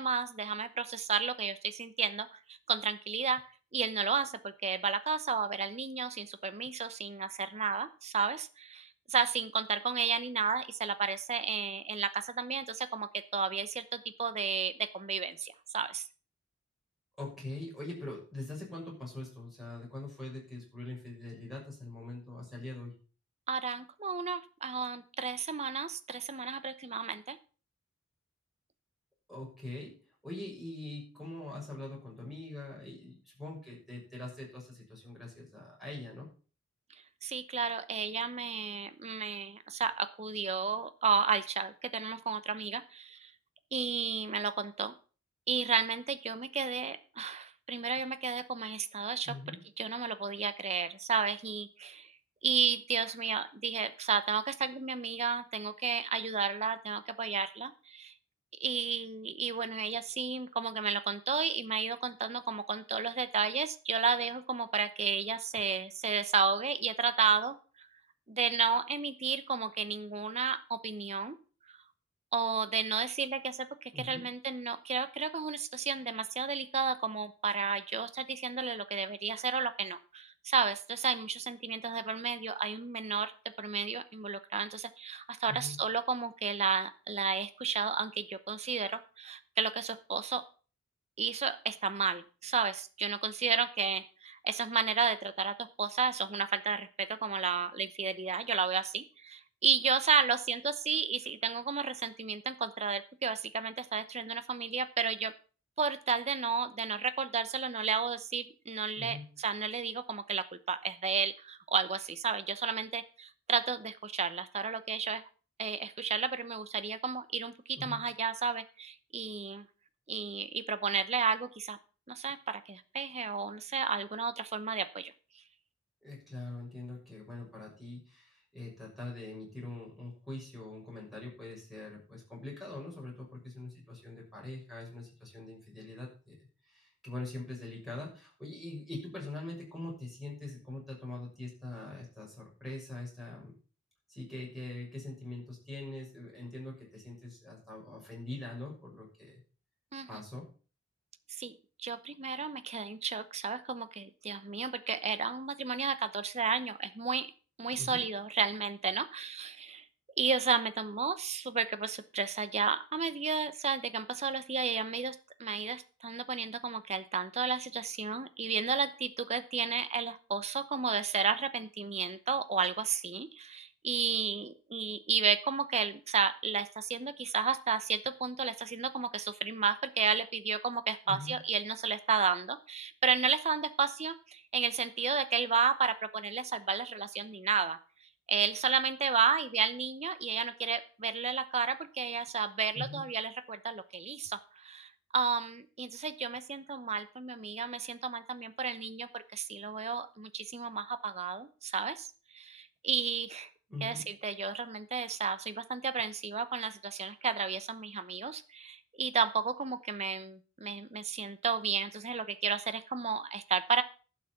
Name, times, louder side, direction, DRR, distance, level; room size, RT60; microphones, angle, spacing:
voice 1, 0.0-2.4 2.7-16.0 23.5-27.4 37.2-43.3 43.7-44.9 45.5-49.3 49.8-52.1 52.4-58.1 58.6-67.6 68.3-71.3 72.3-83.3 83.6-90.4 91.2-105.3 105.8-115.2 115.6-119.6 120.1-121.8 122.1-125.1 149.9-150.2 151.4-157.3 157.6-159.8 160.2-187.8 188.3-202.1 202.3-203.5 203.8-213.8, right 5 dB, 35° right, 13 dB, 0.9 m, -32 dB
voice 2, 17.2-22.9 29.3-30.0 30.2-36.3 49.3-49.6 73.9-74.2 85.5-85.8 108.9-109.2 117.8-118.0 126.0-136.3 136.7-143.5 144.1-149.4 150.1-150.5 157.8-158.0 181.1-181.3 192.7-193.0 203.7-204.0, left 2 dB, ahead, -3 dB, 6.5 m, -43 dB
11.5 x 6.2 x 7.3 m, 0.37 s
head